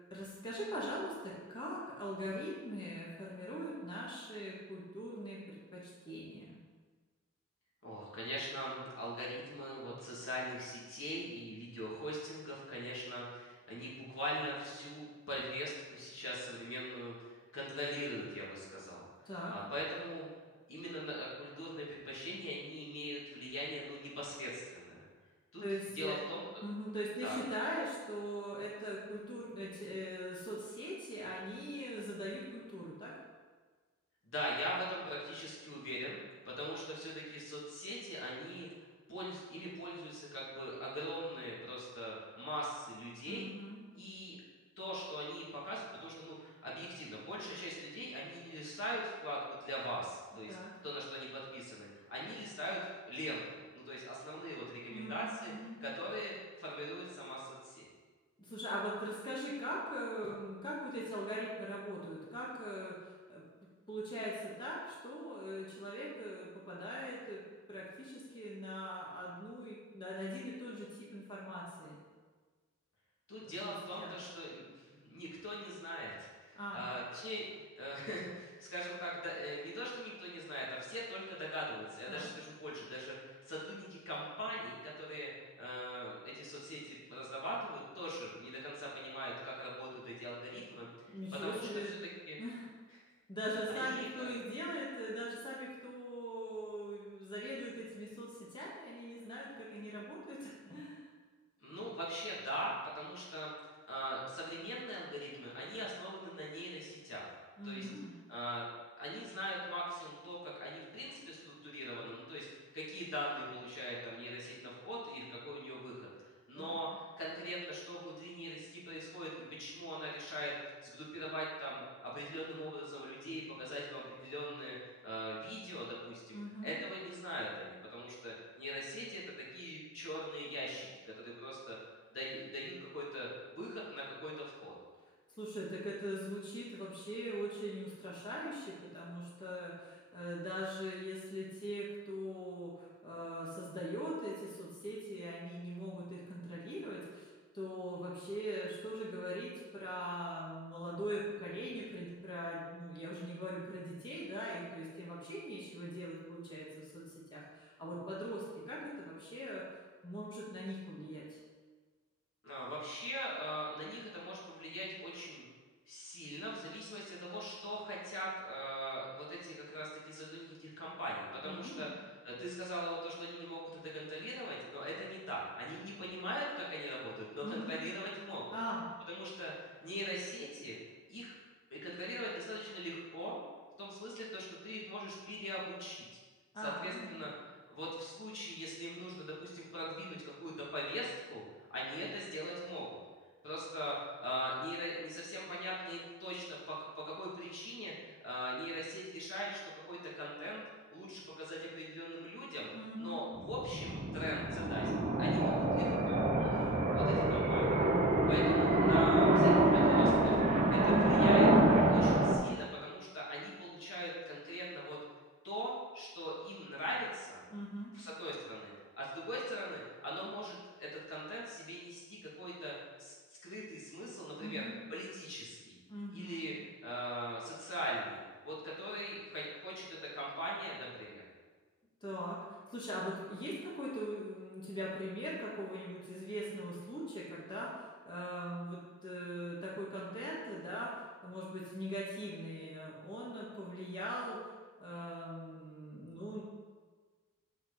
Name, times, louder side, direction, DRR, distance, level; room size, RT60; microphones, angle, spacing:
voice 1, 0.1-6.6 19.2-19.6 25.6-26.2 26.6-33.2 43.3-43.8 50.5-50.7 54.9-55.8 58.4-63.4 63.9-67.4 67.7-72.0 73.4-74.1 76.6-76.8 82.1-82.3 91.1-91.9 92.4-92.7 93.3-101.1 107.6-108.2 116.5-116.8 126.3-126.7 135.4-157.0 157.3-159.6 160.0-161.4 171.4-171.9 177.4-177.7 178.5-178.9 186.5-187.3 202.7-203.2 206.5-206.9 217.5-218.0 224.4-224.7 225.9-226.5 232.0-244.5 244.8-246.4, equal, 25° left, -5 dB, 1.6 m, -42 dB
voice 2, 7.8-20.3 20.7-25.0 25.5-25.6 25.9-26.4 27.2-27.4 34.2-36.2 36.4-43.5 43.9-44.4 44.8-50.6 50.8-52.8 53.1-55.5 55.8-57.9 73.3-85.3 85.6-91.1 91.4-92.0 92.3-92.4 93.7-94.3 101.6-103.5 103.9-107.3 107.6-107.9 108.3-108.6 109.0-116.1 116.5-126.4 126.6-129.2 129.5-131.8 132.1-134.7 162.4-165.4 165.9-178.5 179.1-180.8 181.1-181.4 181.7-183.4 183.8-186.2 186.6-187.3 187.7-191.4 191.7-193.0 193.4-199.6 199.9-200.6 200.9-202.7 203.0-204.9 205.2-206.6 206.9-207.9 208.3-210.4 210.7-211.5 211.9-215.0 215.4-217.4 217.9-222.7 223.0-224.6 224.9-225.8 226.1-226.5 226.8-231.2, equal, 80° left, -5 dB, 2.7 m, -42 dB
sound 1, 203.4-212.3, right 1 dB, 35° right, 0.9 m, -27 dB
8.0 x 6.3 x 4.3 m, 1.4 s
head